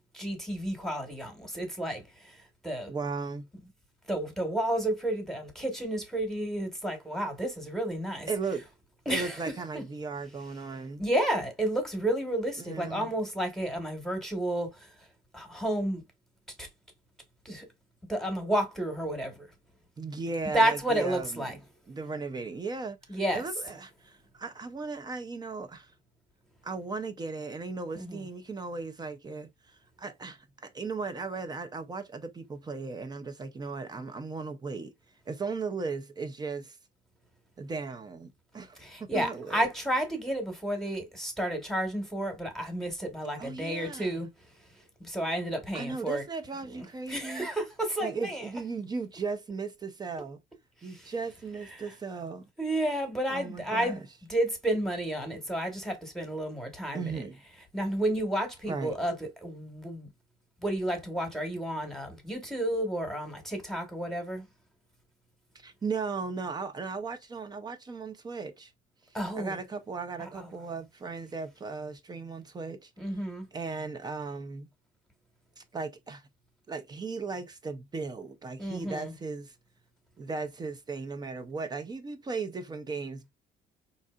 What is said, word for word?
G T V quality almost. It's like the wow. The the walls are pretty. The kitchen is pretty. It's like, wow, this is really nice. It looks it looks like kind of like V R going on. Yeah, it looks really realistic, mm-hmm. like almost like a um, a virtual home, t- t- t- the um a walkthrough or whatever. Yeah, that's like what the, it looks um, like. The renovating, yeah, yes. Looks, I I want to, I you know, I want to get it, and you know with mm-hmm. Steam, you can always like, uh, I. You know what? I rather I, I watch other people play it, and I'm just like, you know what? I'm I'm gonna wait. It's on the list. It's just down. Yeah, I tried to get it before they started charging for it, but I missed it by like a oh, day yeah. or two. So I ended up paying I know, for it. Doesn't that drive you crazy? I was like, like man, you, you just missed the sale. You just missed the sale. Yeah, but oh I I did spend money on it, so I just have to spend a little more time mm-hmm. in it. Now, when you watch people, right. other. What do you like to watch? Are you on um, YouTube or on my TikTok or whatever? No, no. I, I watch it on. I watch them on Twitch. Oh, I got a couple. I got a couple oh. of friends that uh, stream on Twitch, mm-hmm. and um, like, like he likes to build. Like he, mm-hmm. that's his, that's his thing. No matter what, like he, he plays different games,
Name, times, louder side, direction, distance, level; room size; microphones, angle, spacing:
voice 1, 0.1-2.9 4.1-8.3 9.1-9.4 9.7-9.8 11.0-15.1 15.3-16.0 16.6-16.7 17.4-17.7 18.1-19.5 20.5-21.6 23.1-23.4 27.9-28.3 38.7-46.2 46.7-48.5 50.8-51.1 51.6-51.9 52.6-54.0 54.3-57.2 57.7-60.1 60.6-64.5 69.1-69.6 70.2-70.5 73.0-73.5 78.6-79.1, right 1 dB, ahead, 1.1 m, -31 dB
voice 2, 2.9-3.5 8.3-8.6 9.1-11.0 12.6-13.1 20.0-21.5 21.9-25.9 26.6-34.9 35.3-36.8 37.6-39.6 43.4-44.2 45.7-47.5 48.0-50.4 50.8-52.5 53.3-54.0 56.9-57.4 58.7-58.9 65.5-68.7 69.4-72.9 73.5-74.7 75.6-76.3 76.7-79.5 80.2-83.3, right 4 dB, 25° right, 0.5 m, -37 dB
3.9 x 2.7 x 2.3 m
cardioid pair, 110°, 17 cm